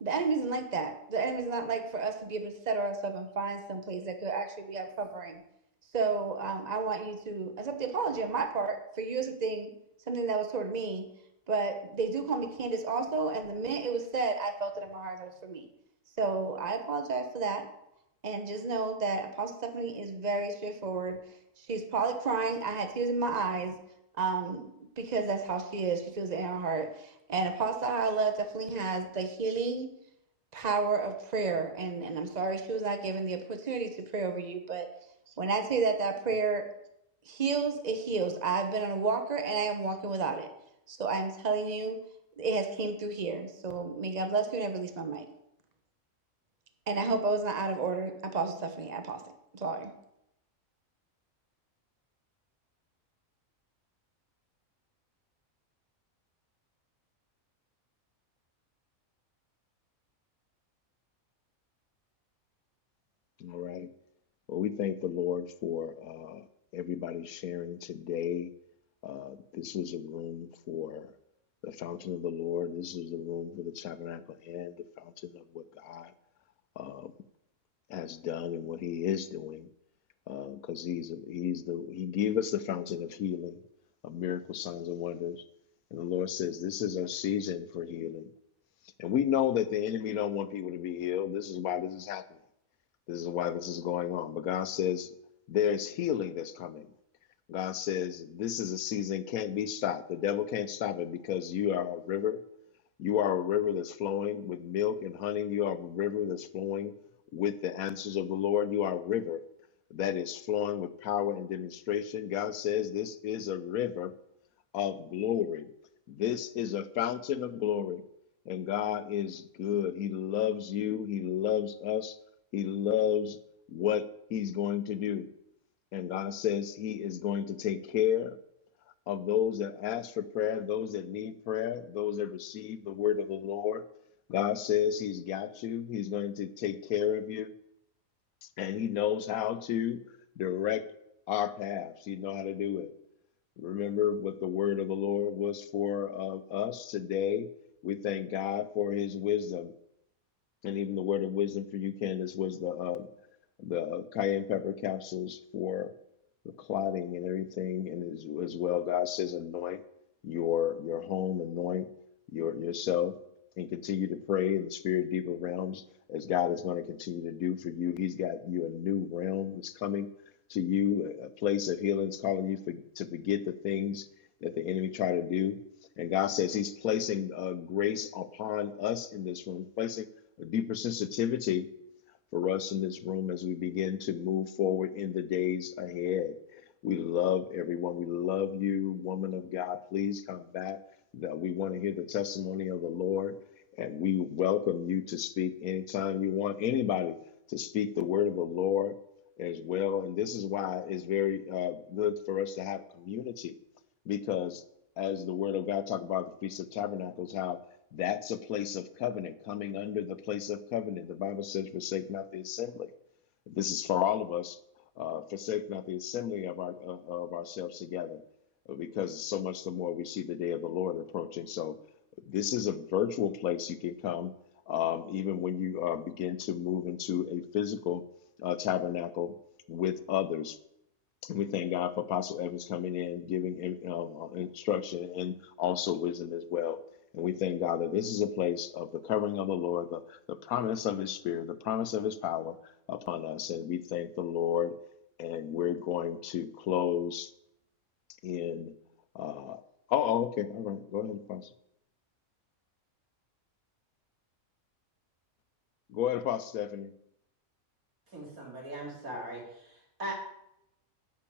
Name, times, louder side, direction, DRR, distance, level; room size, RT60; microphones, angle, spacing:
voice 1, 0.0-5.4 5.9-9.7 10.1-11.1 11.5-15.7 16.2-17.7 18.2-21.2 21.6-23.8 24.2-24.7 25.0-29.9 30.5-34.9 35.4-36.7 37.3-40.5 40.9-42.0 42.4-45.3 46.9-49.2 49.5-49.9, right 4 dB, 30° right, 6 dB, 1.2 m, -31 dB
voice 2, 63.4-63.9 64.5-66.5 66.7-68.5 69.0-71.1 71.6-76.1 76.8-77.1 77.9-79.7 80.3-83.6 84.0-85.4 85.9-88.3 89.0-92.4 93.1-95.1 95.5-96.9 97.5-102.4 103.0-106.9 107.3-109.4 109.9-114.2 114.7-115.7 116.1-118.0 118.5-122.2 122.5-123.4 123.7-125.3 125.9-128.4 129.1-133.8 134.3-137.5 138.6-140.0 140.4-140.9 141.3-142.9 143.6-147.5 147.8-149.7 150.6-153.1 153.6-156.0 156.4-159.8 160.2-161.9 162.3-163.2 163.6-170.1 170.5-174.1 174.4-175.6 176.0-180.1 180.4-181.7 182.3-190.8 191.1-193.4 193.7-197.2 197.5-199.0 199.4-203.5 204.1-204.6 205.0-207.6 207.9-212.9 213.5-214.6 215.0-218.2 218.7-221.8 222.3-224.3 224.7-228.0 228.4-229.3 229.7-230.6 231.2-236.8 237.1-242.6 242.9-244.8 245.2-247.3 248.2-248.7 249.1-249.6 249.9-251.5 255.9-257.0, left 10 dB, 90° left, 14 dB, 1.2 m, -32 dB
voice 3, 258.1-259.4 260.0-260.2, right 1 dB, 85° right, -2 dB, 4.2 m, -38 dB
10.5 x 6.2 x 8.6 m, 0.79 s
omnidirectional pair, 1.5 m